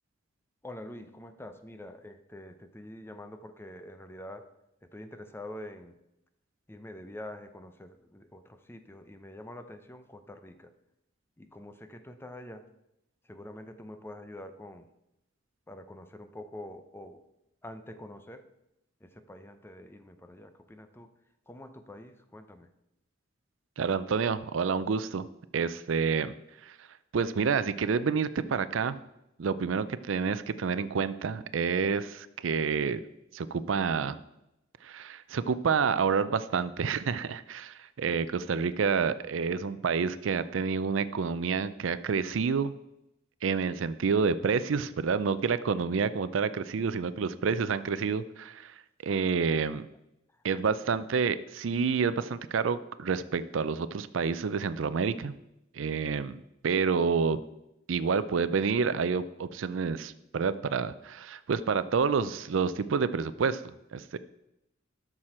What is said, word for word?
Hola Luis, ¿cómo estás? Mira, este, te estoy llamando porque en realidad estoy interesado en irme de viaje, conocer otros sitios y me llamó la atención Costa Rica. Y como sé que tú estás allá, seguramente tú me puedes ayudar con, para conocer un poco o antes conocer ese país antes de irme para allá. ¿Qué opinas tú? ¿Cómo es tu país? Cuéntame. Claro, Antonio, hola, un gusto. Este, pues mira, si quieres venirte para acá, lo primero que tienes que tener en cuenta es que se ocupa, se ocupa ahorrar bastante. Eh, Costa Rica es un país que ha tenido una economía que ha crecido en el sentido de precios, ¿verdad? No que la economía como tal ha crecido, sino que los precios han crecido. Eh, es bastante, sí, es bastante caro respecto a los otros países de Centroamérica, eh, pero igual puedes venir, hay op- opciones, ¿verdad? Para, pues para todos los, los tipos de presupuesto. Este,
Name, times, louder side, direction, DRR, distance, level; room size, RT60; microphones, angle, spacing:
voice 1, 0.6-4.5 4.8-6.0 6.7-10.7 11.4-12.6 13.2-14.9 15.7-17.2 17.6-18.5 19.0-21.1 21.5-22.7 38.1-38.2 39.2-39.3 49.1-49.6 50.3-50.4 50.9-51.1, left 1 dB, 10° left, 9 dB, 0.6 m, -46 dB
voice 2, 23.8-25.3 25.5-26.3 26.6-26.8 27.1-29.0 29.4-33.0 33.3-34.2 34.8-42.7 43.4-48.7 49.0-49.8 50.4-55.3 55.7-57.4 57.9-63.6 63.9-64.2, right 5 dB, 75° right, 15 dB, 0.5 m, -28 dB
12.5 x 6.1 x 4.3 m, 0.86 s
head